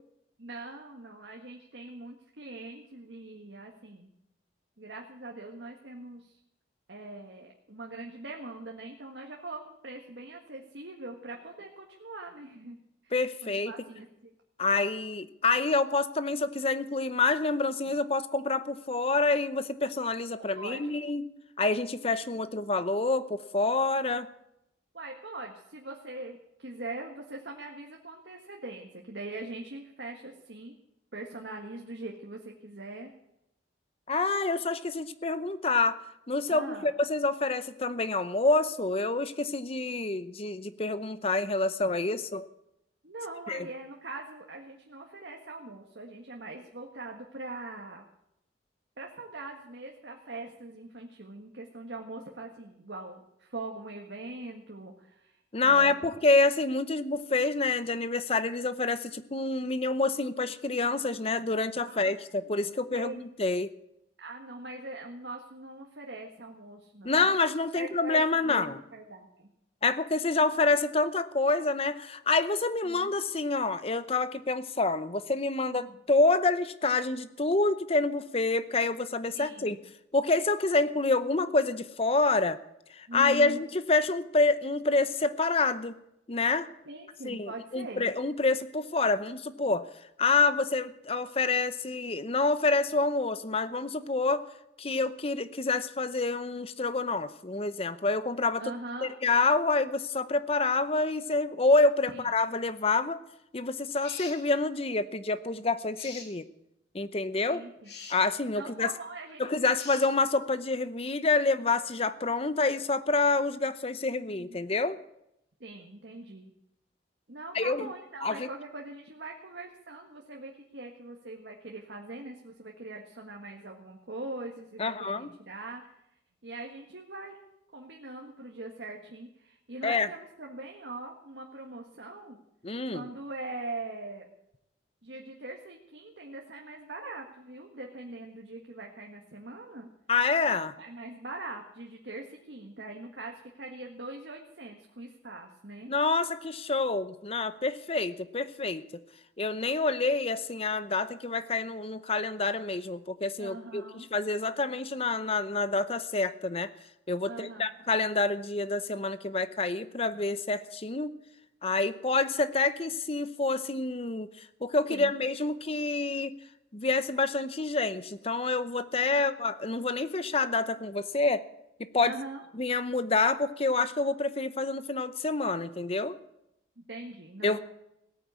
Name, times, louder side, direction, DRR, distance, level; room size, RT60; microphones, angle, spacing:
voice 1, 0.4-4.1 4.8-6.4 6.9-12.8 13.0-13.1 13.4-14.3 20.4-21.0 24.9-30.8 31.1-33.1 36.5-36.9 43.0-48.0 49.0-55.4 55.6-55.9 61.9-62.5 62.9-63.2 64.2-67.3 67.7-69.5 72.9-73.1 75.7-76.0 79.3-79.8 83.1-83.6 86.9-88.1 98.6-99.1 102.1-102.3 107.5-107.9 108.5-109.4 114.2-114.6 115.6-116.5 117.3-125.8 126.4-127.4 127.7-132.4 132.9-134.3 135.0-139.9 140.8-145.9 153.4-154.1 157.3-157.7 164.9-165.1 168.9-169.3 172.0-172.4 176.8-177.6, right 2 dB, 85° right, 1 dB, 1.6 m, -42 dB
voice 2, 13.1-13.7 14.6-21.2 21.6-24.3 34.1-36.0 36.3-42.5 43.5-43.7 55.5-63.7 67.0-68.8 69.8-79.8 80.1-82.6 82.9-85.9 86.3-86.7 87.2-89.9 90.2-94.5 94.8-98.7 99.0-103.2 103.5-106.5 106.9-107.6 108.1-108.9 109.4-115.0 117.5-117.9 118.2-118.5 124.8-125.3 129.8-130.1 132.6-133.1 140.1-140.7 145.9-148.8 149.4-156.7 157.1-161.1 161.6-166.3 166.7-171.4 171.8-172.1 172.5-176.2 177.4-177.6, left 3 dB, 35° left, 14 dB, 0.7 m, -27 dB
sound 1, 104.0-104.4 106.0-106.3 107.8-108.2 109.7-110.0, left 5 dB, 70° left, 3.0 m, -43 dB
17.5 x 9.2 x 8.3 m, 0.81 s
head